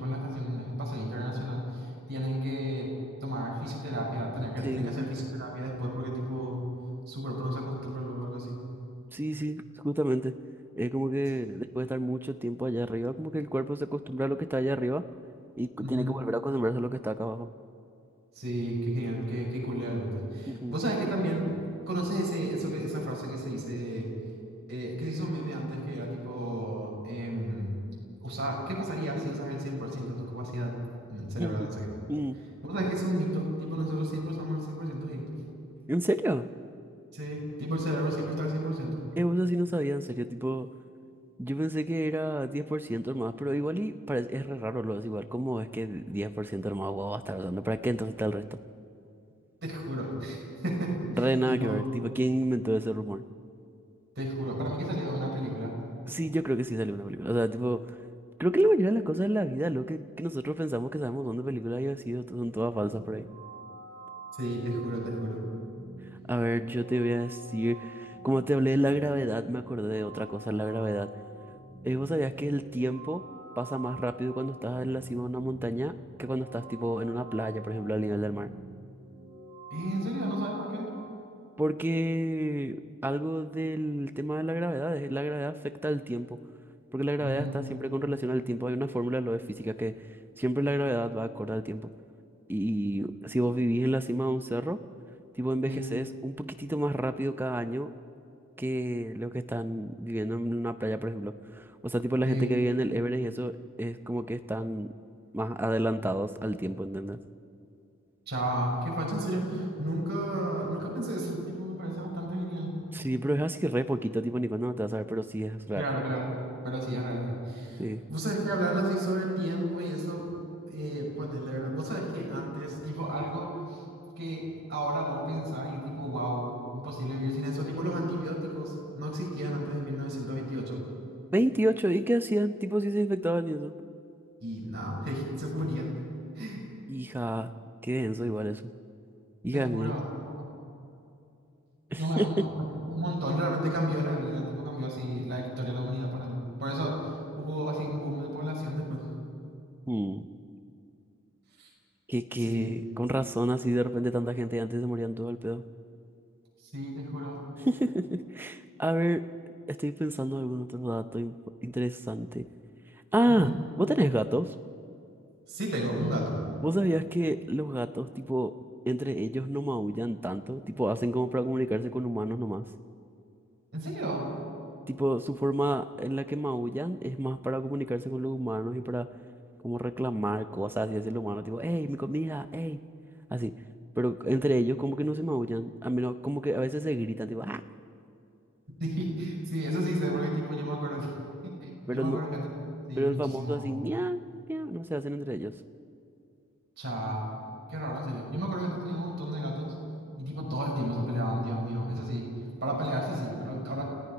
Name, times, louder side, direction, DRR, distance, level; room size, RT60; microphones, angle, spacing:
voice 1, 0.0-2.9 3.2-6.6 7.1-8.6 15.8-16.1 18.3-21.5 21.9-24.1 24.7-27.7 28.2-30.7 31.1-31.9 32.6-35.3 37.1-39.1 49.6-51.0 51.5-51.7 54.2-55.7 64.4-65.4 79.7-80.9 87.2-87.5 95.7-95.9 102.2-102.5 108.3-112.8 115.7-116.3 116.6-117.8 118.1-120.2 120.7-123.8 124.2-130.8 134.4-135.9 136.4-136.6 139.5-140.0 140.4-140.5 141.9-149.0 151.6-151.7 152.5-152.7 156.7-157.4 163.3-163.6 165.5-166.4 173.7-174.3 188.8-191.1 191.4-192.5 192.9-193.8 196.8-197.2 197.7-199.7 200.2-202.3 202.6-203.8, equal, 50° right, -3 dB, 6.4 m, -32 dB
voice 2, 4.6-5.0 9.1-10.3 10.8-15.0 15.6-17.5 20.5-20.8 31.4-31.7 32.1-32.4 35.9-36.5 39.2-40.7 41.4-48.6 51.2-53.2 56.1-58.0 58.4-63.3 66.3-71.1 71.8-73.2 73.6-78.5 81.6-82.8 83.0-86.3 86.9-89.9 90.4-91.9 92.5-94.8 95.4-97.9 98.6-103.5 103.8-104.9 105.3-107.2 112.9-115.8 117.8-118.0 131.3-133.7 136.9-137.5 137.8-138.6 139.4-140.0 141.9-142.3 149.9-150.2 152.1-155.6 157.6-159.2 159.8-161.3 161.6-162.4 163.1-163.5 163.8-164.5 166.6-168.5 168.9-172.6 174.9-179.1 179.6-182.8 183.3-183.5 184.0-187.6 191.9-192.2 193.0-195.5, right 1 dB, 10° right, 10 dB, 0.6 m, -30 dB
sound 1, 62.8-81.1, right 3 dB, 25° right, 3.3 m, -46 dB
29.5 x 17.0 x 5.2 m, 2.6 s
head